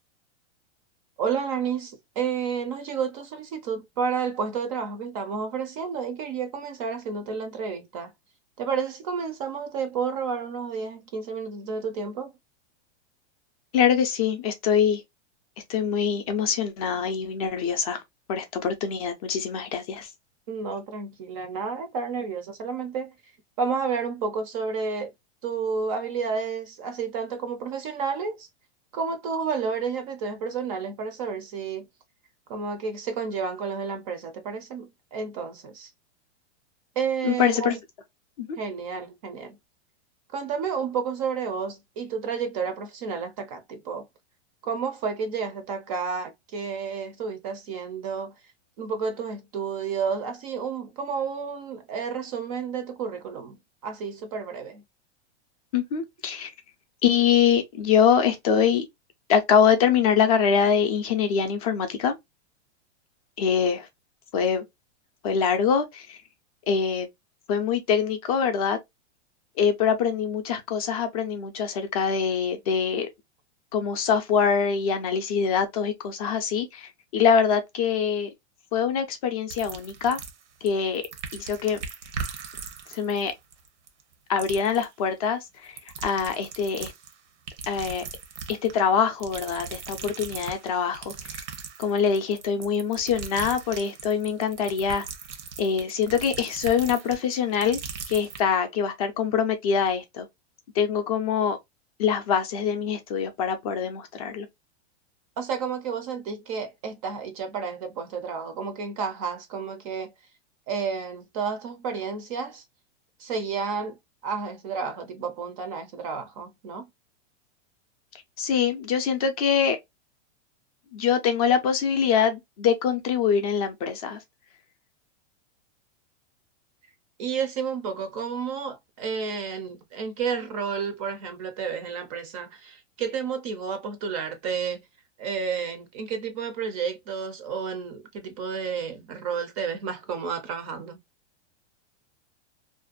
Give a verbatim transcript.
Hola, Lanis. Eh, nos llegó tu solicitud para el puesto de trabajo que estamos ofreciendo y quería comenzar haciéndote la entrevista. ¿Te parece si comenzamos? ¿Te puedo robar unos diez, quince minutitos de tu tiempo? Claro que sí, estoy, estoy muy emocionada y muy nerviosa por esta oportunidad. Muchísimas gracias. No, tranquila, nada de estar nerviosa. Solamente vamos a hablar un poco sobre tus habilidades, así tanto como profesionales, como tus valores y aptitudes personales para saber si como que se conllevan con los de la empresa. ¿Te parece? Entonces, Me eh, parece perfecto. Ujú. genial, genial. Contame un poco sobre vos y tu trayectoria profesional hasta acá, tipo, ¿cómo fue que llegaste hasta acá? ¿Qué estuviste haciendo? Un poco de tus estudios, así un, como un eh, resumen de tu currículum, así súper breve. Ujú. Y yo estoy, acabo de terminar la carrera de ingeniería en informática. Eh, fue, fue largo, eh, fue muy técnico, ¿verdad? Eh, pero aprendí muchas cosas, aprendí mucho acerca de, de como software y análisis de datos y cosas así. Y la verdad que fue una experiencia única que hizo que se me abrieran las puertas a este, a este trabajo, ¿verdad? De esta oportunidad de trabajo. Como le dije, estoy muy emocionada por esto y me encantaría, eh, siento que soy una profesional que está, que va a estar comprometida a esto. Tengo como las bases de mis estudios para poder demostrarlo. O sea, como que vos sentís que estás hecha para este puesto de trabajo, como que encajas, como que eh, todas tus experiencias seguían a este trabajo, tipo apuntan a este trabajo, ¿no? Sí, yo siento que yo tengo la posibilidad de contribuir en la empresa. Y decime un poco, ¿cómo, en, en qué rol, por ejemplo, te ves en la empresa? ¿Qué te motivó a postularte? Eh, ¿en qué tipo de proyectos o en qué tipo de rol te ves más cómoda trabajando?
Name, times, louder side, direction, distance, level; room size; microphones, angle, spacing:
voice 1, 1.2-8.1 8.6-12.3 20.5-23.1 23.6-25.1 25.4-28.5 28.9-31.9 32.5-35.9 37.0-37.8 38.6-39.6 40.3-44.1 44.6-48.4 48.8-54.8 105.4-110.1 110.7-112.6 113.2-114.0 114.2-116.9 127.2-134.9 135.2-141.0, right 6 dB, 30° right, 0.4 m, -31 dB
voice 2, 13.7-15.0 15.7-18.0 18.3-20.1 37.2-37.7 38.4-38.5 55.7-56.5 57.0-58.9 59.3-62.2 63.4-63.9 64.3-64.6 65.2-66.2 66.7-67.1 67.5-68.8 69.6-73.1 73.7-78.3 78.7-80.2 80.6-81.0 81.3-81.8 82.9-83.3 84.3-86.9 87.7-88.0 88.5-91.4 91.8-95.0 95.6-97.8 98.1-100.3 100.8-101.6 102.0-104.5 118.4-119.8 120.9-124.2, left 7 dB, 35° left, 0.4 m, -24 dB
sound 1, 79.5-80.7 80.9-84.1 84.4-84.9 85.6-87.1 87.5-88.8 89.2-98.4, right 6 dB, 85° right, 0.8 m, -39 dB
2.5 x 2.2 x 2.3 m
supercardioid pair, 155°, 34 cm